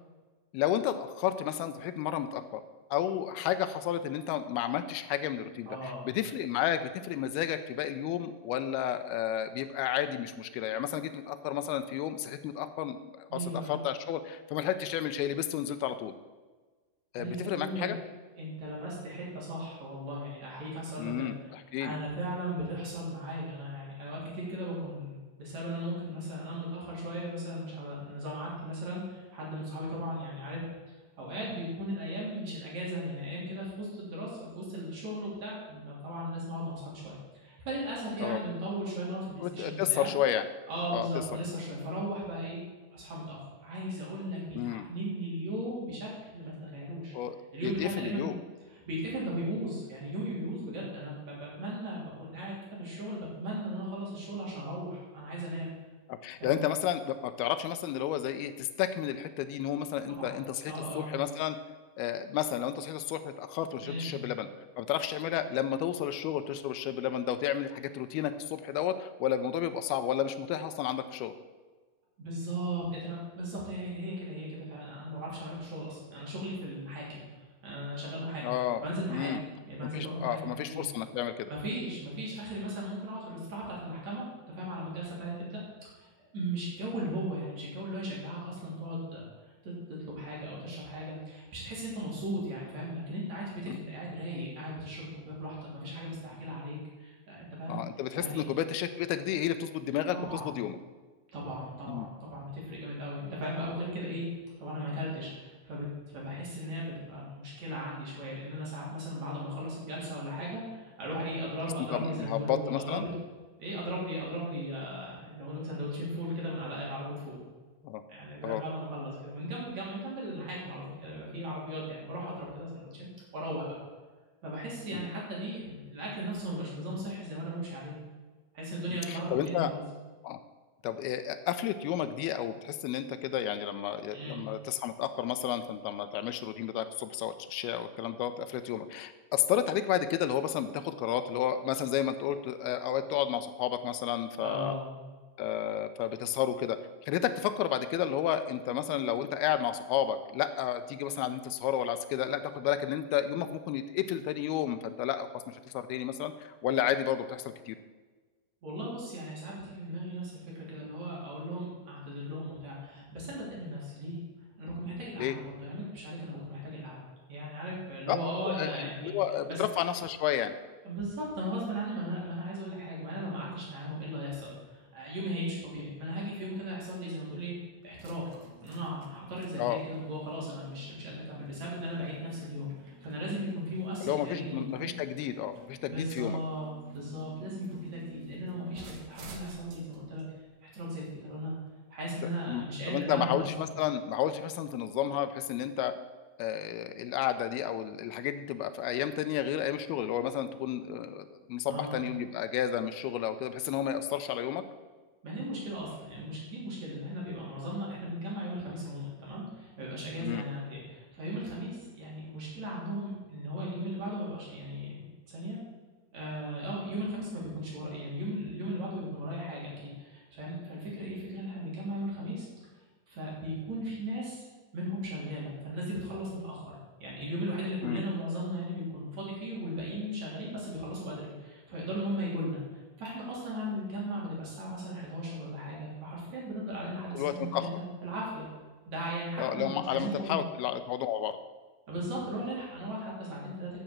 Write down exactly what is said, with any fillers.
لو أنت اتأخرت مثلًا صحيت مرّة متأخر، أو حاجة حصلت إن أنت ما عملتش حاجة من الروتين ده، آه. بتفرق معاك بتفرق مزاجك في باقي اليوم والّا آآ بيبقى عادي مش مشكلة؟ يعني مثلًا جيت متأخر مثلًا في يوم صحيت متأخر خلاص اتأخرت على إمم. الشغل، فما لحقتش تعمل شاي لبست ونزلت على طول، آآ عايز بتفرق معاك في أقول لك حاجة؟ أنت لمست حتّة صح والله، يعني أحييك على السؤال ده بجد. إمم، احكِ أنا لي. فعلًا بتحصل معايا، أنا يعني أوقات كتير كده باكون بسبب إن أنا ممكن مثلًا أنام متأخر شوية مثلًا مش على نظام عادتي مثلًا، حد من صحابي طبعًا يعني عارف أوقات بيكون الأيام مش الأجازة، يعني أيام كده في وسط الدراسة في وسط الشغل وبتاع، ب طبعًا لازم أقعد مع أصحابي شوية، فللأسف يعني آه. بنطوّل شوية نقعد في بت الPlayStation تسهر بتاع شوية يعني، آه آه بالضبط، تسهر. بنسهر شوية، فاروّح بقى إيه، أصحى متأخر، عايز أقول لك إمم. بيتعكنن لي اليوم بشكل ما تتخيلوش، هو اليوم بتاعي بيتقفل تقريبًا اليوم. بيتقفل ده بيبوظ، يعني يومي بيبوظ بجد، أنا ب باتمنى باكون قاعد كده في الشغل باتمنى إن أنا أخلّص الشغل عشان أروّح، أنا عايز أنام، آه، يعني أنت فاهم؟ مثلًا ب ما بتعرفش مثلًا اللي هو زي إيه، تستكمل الحتّة دي، إن هو مثلًا أنت آه، أنت صحيت آه، الصبح آه، مثلًا آآ، مثلًا لو أنت صحيت الصبح اتأخرت وما شربتش إمم. الشاي بلبن، ما بتعرفش تعملها لمّا توصل الشغل تشرب الشاي بلبن ده وتعمل الحاجات روتينك الصبح دوّة، والّا الموضوع بيبقى صعب والّا مش متاح أصلًا عندك في الشغل؟ بالضبط، أنت لم بالضبط هي هي هي كده، هي كده فعلًا، أنا ما باعرفش أعملها في الشغل أصلًا، أنا شغلي في المحاكم، أنا شغال محامي، آه، فبانزل إمم، محاكم، يعني ما بانزل فيش باروح آه، فما محاكم، فيش فرصة إنك تعمل كده. ما فيش، ما فيش آخري مثلًا ممكن أقعد في الاستراحة بتاعة المحكمة، أنت فاهم، على ما الجلسة بتاعتي تبدأ، مش الجو اللي هو يعني مش الجو اللي هو يشجعك أصلًا تقعد ت تطلب حاجة أو تشرب حاجة، مش هتحس إن أنت مبسوط يعني فاهم، لكن أنت قاعد في بيتك إمم. أنت قاعد رايق، قاعد بتشرب الكوباية براحتك، ما فيش حاجة مستعجلة عليك، آآ، أنت فاهم، آه، أنت بتحس إن كوباية الشاي في بيتك دي هي اللي بتضبط دماغك وبتضبط طبعًا. يومك. طبعًا، إمم. طبعًا، طبعًا بتفرق جامد أوي، أنت فاهم بقى وغير كده إيه، طب أنا ما أكلتش، فبت فباحس إن هي بتبقى مشكلة عندي شوية، لإن أنا ساعات مثلًا بعد ما أخلّص الجلسة والّا حاجة، أروح إيه أضرب تحس إن أضرب لي أنت زي ما هبّطت بيقولوا أضرب مثلًا؟ لي إيه أضرب لي أضرب لي آآ، زي ما بيقولوا ساندوتشين فول كده من على أي عربية فول، آه، يعني فاهم آه. بعد ما أخلّص كده، من جنب جنب من جنب المحاكم على طول كده بيبقى في عربيات يعني، باروح أضرب كده ساندوتشين وأروّح بقى، فباحس إمم. يعني حتى دي الأكل نفسه ما بيبقاش نظام صحّي زي ما أنا بامشي عليه، باحس إن إمم. الدنيا طب اتخربت أنت مني خالص. آه. طب آآ قفلة يومك دي أو بتحس إن أنت كده يعني لمّا ي إمم. لمّا تصحى متأخر مثلًا، فأنت ما تعملش الروتين بتاعك الصبح سواء تشرب شاي أو الكلام دوّة، قفلة يومك، أثّرت عليك بعد كده اللي هو مثلًا بتاخد قرارات اللي هو مثلًا زي ما أنت قُلت آآ أوقات تقعد مع صحابك مثلًا ف آه. آآ فبتسهروا كده، خلّتك تفكّر بعد كده اللي هو أنت مثلًا لو أنت قاعد مع صحابك لأ، تيجي مثلًا عايزين تسهروا والّا عايز كده، لأ تاخد بالك إن أنت يومك ممكن يتقفل تاني يوم، فأنت لأ خلاص مش هتسهر تاني مثلًا والّا عادي برضه بتحصل كتير؟ والله بُص، يعني ساعات بتيجي في دماغي نفس الفكرة كده، اللي هو أقول لهم أعتذر لهم وبتاع، بس أنا باتضايق من نفسي ليه؟ أنا باكون محتاج ليه؟ القعدة برضه، يعني ما أكدبش عليك أنا باكون محتاج القعدة، يعني عارف اللي آه، هو آه، أنا اللي يعني هو بس بترفّه عن نفسك شوية يعني. بالضبط، أنا غصبٍ عني ما أنا ما أنا عايز أقول لك حاجة، ما أنا لو ما قعدتش معاهم إيه اللي هيحصل؟ آآ يومي هيمشي طبيعي، ما أنا هاجي في يوم كده يحصل لي زي ما تقول إيه، احتراق، إن أنا هاحترق ذاتيًا آه، كده من جوّه خلاص أنا مش مش قادر أكمّل، بسبب إن أنا باعيد نفس اليوم، فأنا لازم يكون في اللي مؤثِّر هو ما فيش خارجي. ما فيش تجديد آه، ما فيش تجديد في يومك. بالضبط، بالضبط، لازم يكون في تجديد، لإن لو ما فيش تجديد حرفيًا هيحصل لي زي ما قُلت لك احتراق ذاتي كده، اللي هو أنا حاسس ط إن أنا إمم، مش طب قادر أنت ما أعمل حاولتش مثلًا ما حاولتش مثلًا تنظّمها بحيث إن أنت آآ القعدة دي أو ال الحاجات دي تبقى في أيام تانية غير أيام الشغل، اللي هو مثلًا تكون آآ مصبّح تاني يوم آه. يبقى إجازة من الشغل أو كده، بحيث إن هو ما يأثّرش على يومك؟ ما هي دي المشكلة أصلًا، يعني المش دي المشكلة، إن إحنا بيبقى معظمنا إحنا بنتجمّع يوم الخميس عمومًا تمام، ما بيبقاش إجازة إمم. يعني عندي، فيوم الخميس يعني المشكلة عندهم إن هو اليوم اللي بعده ما بيبقاش يعني ثانية آآ، آه، يوم الخميس ما بيكونش ورا يعني اليوم اليوم اللي بعده بيكون ورايا حاجة أكيد، فاهم؟ فالفكرة إيه، الفكرة إن إحنا بنتجمّع يوم الخميس، فبيكون في ناس منهم شغّالة، فالناس دي بتخلّص متأخّر، يعني اليوم الوحيد اللي إمم. كلّنا معظمنا يعني بيكون فاضي فيه والباقيين شغّالين بس بيخلّصوا بدري، فيقدروا إن هم ييجوا لنا، فإحنا أصلًا على ما بنتجمّع بتبقى الساعة مثلًا حداشر والّا حاجة، فحرفيًا بنفضل قاعدين لحد الساعة والوقت اتنين، متأخّر. تلاتة بالعافية، ده يعني آه، حتى اللي ما هم بنبقاش على ما عايزين تلحقوا نطوّل. تل تقعدوا مع بعض. بالضبط، اللي هو نلحق نقعد حتى ساعتين تلاتة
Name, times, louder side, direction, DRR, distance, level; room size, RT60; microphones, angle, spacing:
voice 1, 0.5-2.6 2.9-13.4 13.7-16.1 17.1-18.0 21.0-22.0 38.2-38.4 39.4-40.5 40.9-41.1 44.6-44.9 47.1-47.4 47.6-48.4 56.1-61.6 62.0-64.5 64.8-71.3 78.4-78.8 79.1-79.4 79.8-81.5 93.7-93.8 97.7-100.8 101.9-102.1 111.9-113.1 117.8-118.0 118.4-118.6 124.9-125.1 129.1-129.7 130.2-130.4 130.8-144.8 145.4-146.8 147.1-157.8 165.2-165.4 168.1-168.2 168.5-170.5 179.6-179.8 184.0-186.4 192.2-195.9 196.4-204.6 210.2-210.4 227.8-228.0 237.1-237.7 239.4-241.4, left 11 dB, 90° left, 9 dB, 2.2 m, -32 dB
voice 2, 5.7-6.1 13.3-13.8 17.2-17.9 18.4-21.3 21.8-30.7 31.2-40.1 40.7-42.6 42.9-47.1 47.5-48.3 48.7-55.7 56.4-56.6 60.1-60.3 60.7-61.1 63.8-64.2 72.2-77.2 77.6-78.5 78.8-79.3 79.6-80.4 80.7-80.8 81.5-85.6 86.0-89.3 89.6-89.7 90.1-97.8 98.1-98.4 100.1-100.5 101.3-104.3 104.6-113.1 113.6-117.4 118.1-123.1 123.3-123.8 124.4-128.0 128.5-129.8 134.1-134.4 144.4-144.8 158.6-164.2 164.6-169.1 169.5-169.6 170.8-177.5 177.8-178.2 178.6-184.9 185.9-190.2 190.6-191.6 191.9-193.7 201.7-201.9 205.2-215.6 216.1-222.5 223.1-224.5 224.7-238.5 238.9-240.4 241.9-243.8, equal, 45° right, -5 dB, 4.0 m, -37 dB
sound 1, 176.0-191.7, equal, 70° right, 1.8 m, -54 dB
10.0 x 6.7 x 7.3 m, 1.3 s
omnidirectional pair, 5.1 m